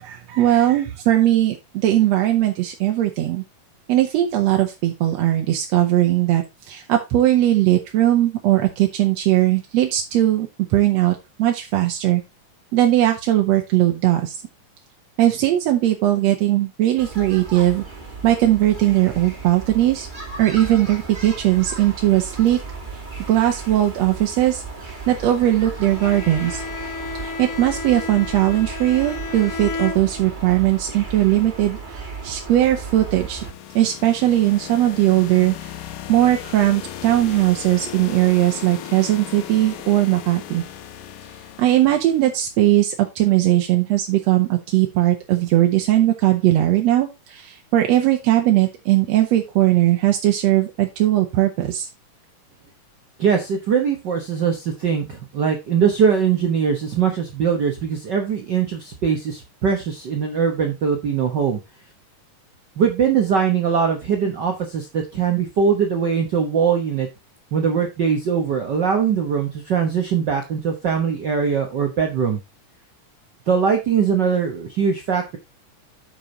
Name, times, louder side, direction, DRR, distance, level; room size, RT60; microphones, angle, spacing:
voice 1, 0.0-3.4 3.9-12.2 12.7-14.4 15.2-17.8 18.2-20.1 20.4-22.6 23.3-24.6 25.1-26.6 27.2-33.4 33.7-35.7 36.1-40.6 41.6-51.9, right 14 dB, 70° right, 3 dB, 1.8 m, -19 dB
sound 1, 17.0-33.5, right 4 dB, 20° right, 1.6 m, -35 dB
Bowed string instrument, 25.9-30.6, left 4 dB, 65° left, 1.5 m, -32 dB
sound 2, 32.7-42.5, left 10 dB, 85° left, 2.6 m, -37 dB
voice 2, 53.2-61.6 62.8-67.1 67.5-72.4 73.5-75.4, right 6 dB, 85° right, 4 dB, 0.9 m, -21 dB
8.2 x 6.2 x 3.9 m, 0.24 s
omnidirectional pair, 3.7 m